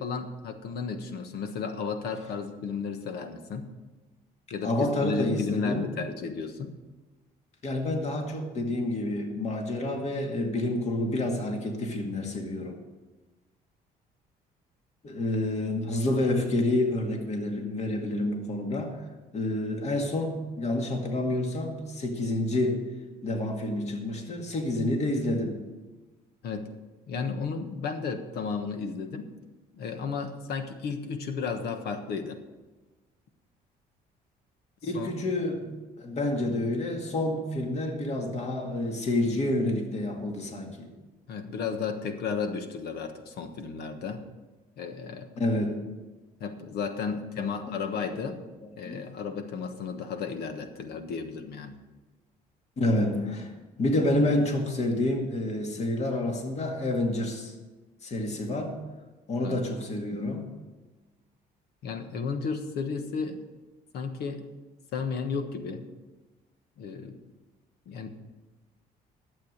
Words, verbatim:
falan hakkında ne düşünüyorsun? Mesela Avatar tarzı filmleri sever misin? Ya da Avatar'ı da psikolojik filmler mi izledim. tercih ediyorsun? Yani ben daha çok dediğim gibi macera ve e, bilim kurgu biraz hareketli filmler seviyorum. Ee, Hızlı ve Öfkeli örnek verir, verebilirim bu konuda. Ee, En son yanlış hatırlamıyorsam sekizinci devam filmi çıkmıştı. Sekizini de izledim. Evet. Yani onu ben de tamamını izledim. E, ama sanki ilk üçü biraz daha farklıydı. İlk Son üçü bence de öyle. Son filmler biraz daha e, seyirciye yönelik de yapıldı sanki. evet, biraz daha tekrara düştüler artık son filmlerde. E, Evet. Hep zaten tema arabaydı. E, araba temasını daha da ilerlettiler diyebilirim yani. Evet. Bir de benim en çok sevdiğim e, seriler arasında Avengers serisi var. Onu da Evet. çok seviyorum. Yani Avengers serisi sanki sevmeyen yok gibi. E, yani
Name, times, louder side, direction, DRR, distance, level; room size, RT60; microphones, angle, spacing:
voice 1, 0.0-3.7 4.5-6.7 26.4-26.7 27.1-29.3 29.7-32.4 34.9-35.1 41.3-44.2 44.8-45.3 46.4-48.4 48.8-51.8 59.4-59.6 61.8-63.4 63.9-64.5 64.9-65.9 66.8-67.2 67.9-68.1, left 5 dB, 70° left, 8 dB, 1.3 m, -33 dB
voice 2, 4.6-5.9 7.6-12.8 15.0-19.0 19.3-22.8 23.2-25.6 34.8-35.7 36.0-40.9 45.4-45.8 47.1-47.2 47.4-47.8 48.1-48.2 48.8-49.0 52.8-53.5 53.8-57.5 58.0-58.8 59.3-60.5, left 1 dB, 40° left, 3 dB, 2.1 m, -28 dB
11.5 x 7.9 x 6.5 m, 1.2 s
cardioid pair, 110°, 17 cm